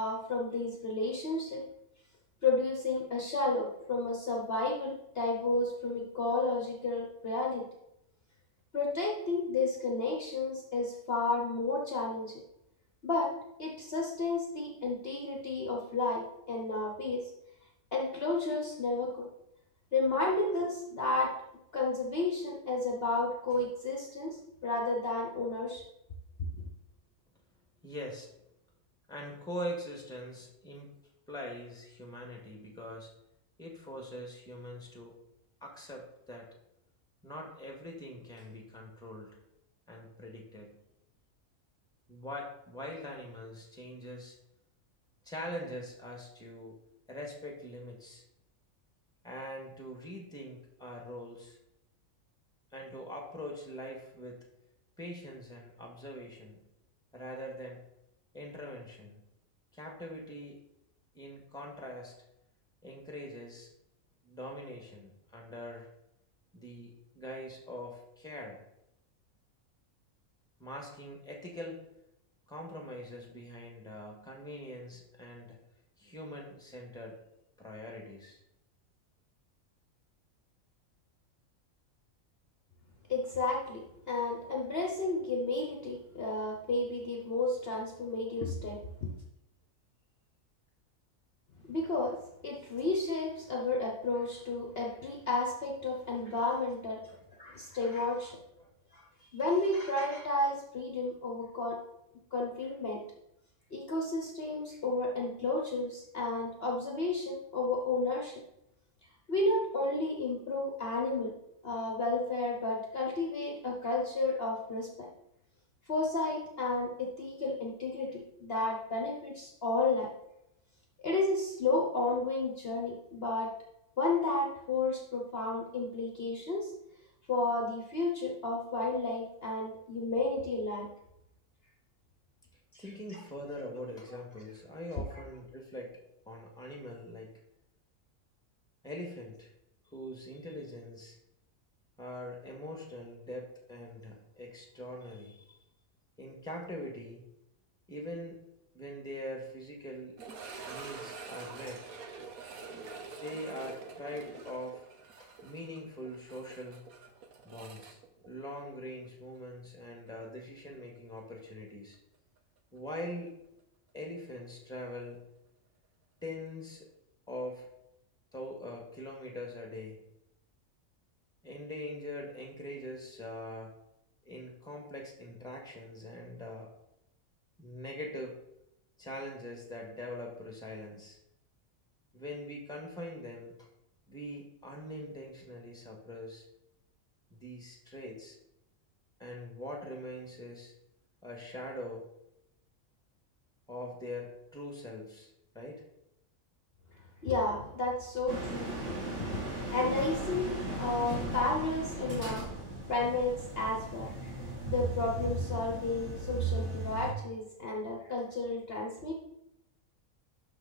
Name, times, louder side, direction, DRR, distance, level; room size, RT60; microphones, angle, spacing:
voice 1, 0.0-1.7 2.4-7.6 8.7-12.4 13.0-13.3 13.6-17.3 17.9-19.3 19.9-21.3 21.7-25.8 83.1-89.1 91.6-97.0 97.4-98.4 98.9-101.8 102.3-103.0 103.7-108.4 109.3-111.4 111.6-115.1 115.9-120.1 121.0-123.5 124.0-126.7 127.3-130.9 132.7-132.8 197.2-199.4 199.7-202.5 202.9-204.3 204.7-209.1, left 3 dB, 45° left, 0 dB, 1.2 m, -32 dB
voice 2, 27.8-28.3 29.1-30.9 31.3-33.1 33.6-35.1 35.6-36.5 37.2-39.4 39.9-40.7 42.1-44.4 45.2-46.8 47.1-48.2 49.2-51.6 52.7-54.4 55.0-56.6 57.1-57.8 58.3-59.2 59.7-60.6 61.1-62.1 62.8-63.7 64.2-65.9 66.5-68.6 70.6-71.8 72.5-75.6 76.0-77.2 77.6-78.4 97.1-97.9 98.6-98.7 99.4-99.7 132.8-136.0 136.3-137.3 138.8-139.5 139.9-141.2 142.0-145.6 146.2-147.2 147.9-148.4 148.7-150.2 150.6-151.9 153.2-154.9 155.2-156.8 157.4-158.0 158.2-162.0 162.7-163.3 163.9-165.2 166.2-166.9 167.3-167.7 168.3-170.0 171.4-173.7 174.2-176.7 177.6-178.4 179.0-181.2 182.1-183.5 184.1-186.5 187.3-188.4 189.2-190.7 191.2-192.1 193.7-195.8, left 1 dB, 5° left, 1 dB, 1.6 m, -43 dB
sound 1, 150.2-159.1 159.4-159.5 160.1-160.2 162.8-162.9, right 4 dB, 85° right, 1.4 m, -46 dB
sound 2, 198.3-207.1, right 2 dB, 60° right, 3.0 m, -37 dB
12.0 x 4.3 x 4.0 m, 0.83 s
omnidirectional pair, 1.5 m